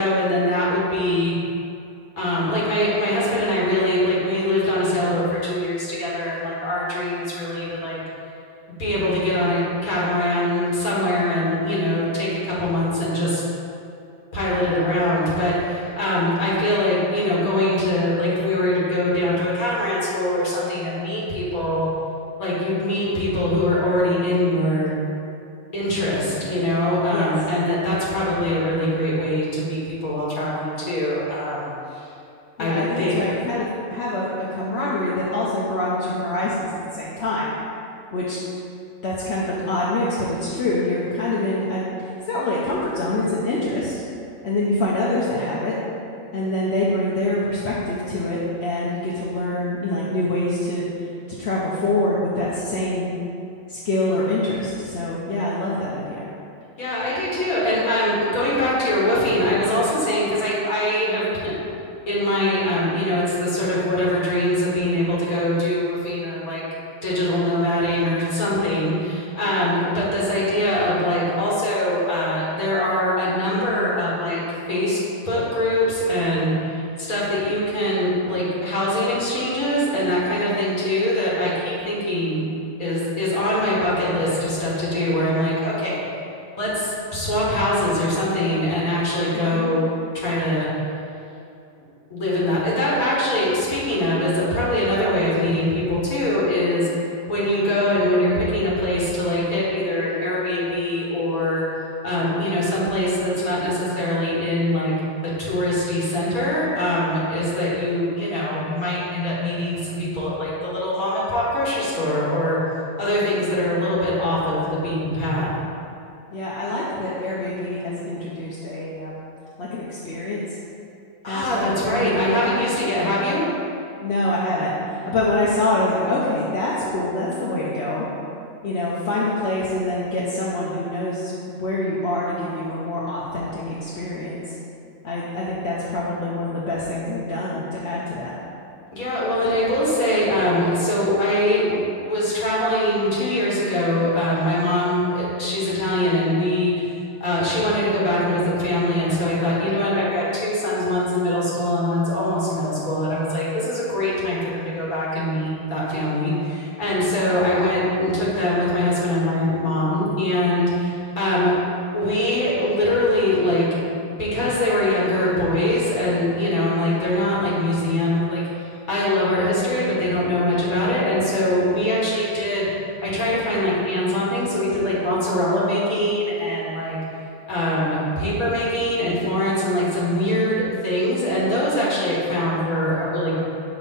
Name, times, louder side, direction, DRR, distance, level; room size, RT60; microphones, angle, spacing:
voice 1, 0.0-1.3 2.2-8.0 8.8-13.4 14.3-21.9 22.4-25.0 25.7-32.1 32.6-33.2 56.8-61.5 62.1-66.6 67.0-74.4 74.7-75.0 75.3-82.4 82.8-86.0 86.6-89.9 90.1-90.7 92.1-96.9 97.3-101.6 102.0-104.9 105.2-112.6 113.0-115.5 121.2-123.4 138.9-146.9 147.2-161.5 161.9-163.7 164.0-168.4 168.9-172.7 173.0-177.0 177.5-183.4, left 1 dB, 80° left, -7 dB, 1.9 m, -22 dB
voice 2, 32.6-37.6 38.1-38.4 39.0-43.9 44.4-45.8 46.3-50.8 51.3-53.1 53.7-56.3 70.0-70.1 89.3-89.7 116.3-119.2 119.6-120.4 121.3-122.5 124.0-128.1 128.6-134.4 135.0-138.4, left 2 dB, 55° left, -6 dB, 0.9 m, -25 dB
6.1 x 2.9 x 5.5 m, 2.6 s
omnidirectional pair, 1.4 m